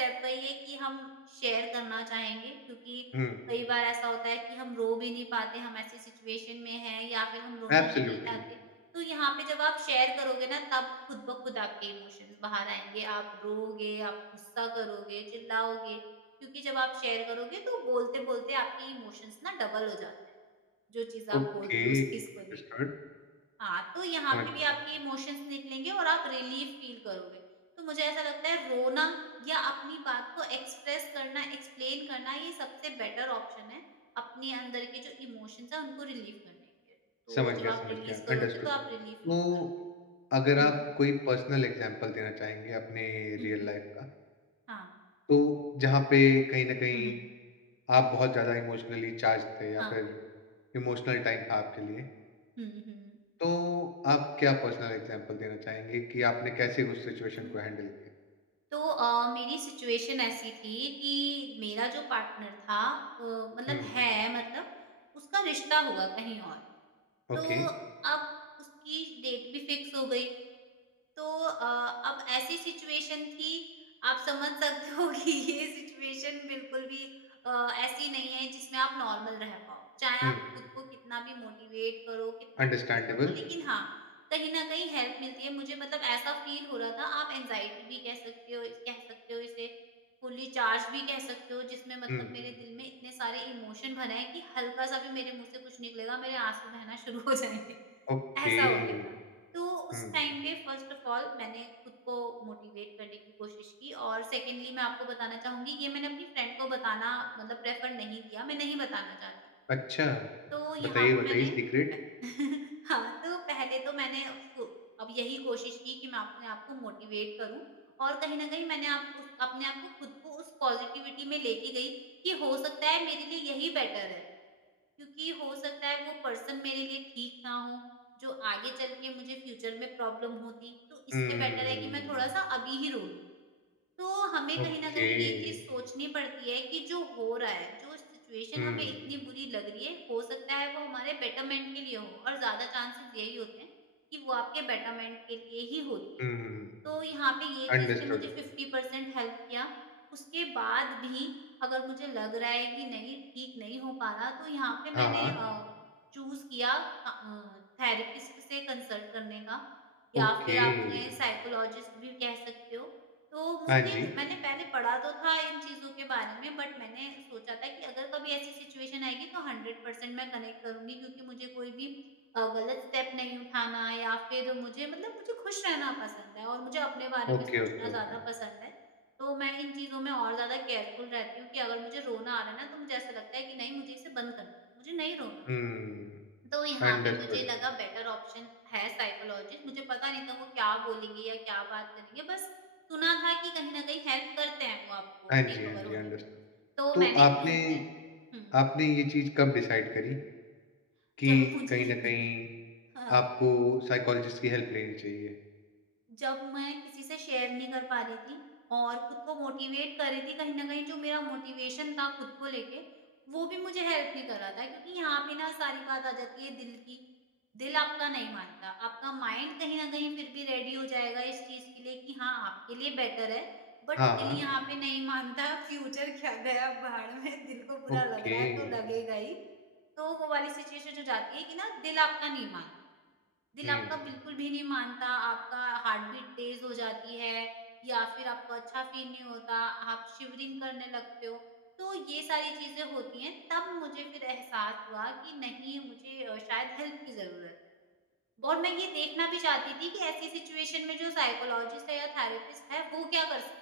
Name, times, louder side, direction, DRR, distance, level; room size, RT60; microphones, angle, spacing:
voice 1, 0.0-3.0 3.5-5.8 6.2-8.6 8.9-14.1 14.6-16.0 16.4-20.1 20.9-22.6 23.6-27.4 27.8-33.8 34.2-36.5 37.3-39.2 39.5-39.7 40.6-40.9 43.4-43.7 44.7-45.0 46.9-47.2 49.8-50.0 52.6-53.2 57.3-57.6 58.7-64.7 65.1-66.6 67.3-67.7 68.0-68.2 68.6-70.3 71.2-73.6 74.0-77.1 77.4-80.4 80.7-82.7 83.1-83.9 84.3-89.0 89.3-89.7 90.2-97.7 98.4-99.0 99.5-101.7 102.1-109.3 110.5-111.5 112.2-114.7 115.0-117.6 118.0-119.8 120.0-121.9 122.2-124.2 125.0-127.8 128.2-133.2 134.0-138.0 138.3-143.7 144.1-146.2 146.8-149.7 150.1-151.3 151.6-155.7 156.1-159.6 160.1-162.4 162.7-162.9 163.3-168.4 168.7-171.9 172.3-178.7 179.2-184.5 184.8-185.4 186.5-192.4 192.9-196.1 196.8-197.8 198.3-198.6 201.2-201.9 202.9-203.2 206.2-208.4 208.7-212.8 213.3-217.0 217.5-223.5 223.8-229.4 230.0-232.7 233.5-237.5 237.8-241.4 241.8-247.5 248.4-253.4, right 3 dB, 60° right, 5 dB, 0.5 m, -35 dB
voice 2, 7.7-8.4 21.3-21.4 21.7-22.0 22.5-22.9 24.3-24.5 37.3-38.7 39.2-39.7 40.3-44.0 45.3-47.2 47.9-50.2 50.7-52.0 53.4-57.9 63.7-63.9 67.3-67.6 80.2-80.4 82.6-83.3 92.1-92.3 98.1-98.2 98.4-99.0 99.9-100.1 109.7-110.3 110.8-111.9 131.1-132.1 134.6-134.7 135.0-135.6 138.6-138.9 146.2-146.7 147.7-148.2 154.9-155.3 160.1-161.0 163.7-164.1 177.3-177.9 185.5-186.2 186.8-187.4 195.3-196.2 196.9-197.8 198.5-200.2 201.2-202.5 203.1-205.3 224.0-224.4 227.9-228.0 228.2-228.7 233.6-233.9, left 4 dB, 50° left, 6 dB, 0.5 m, -29 dB
13.0 x 5.1 x 2.6 m, 1.5 s
head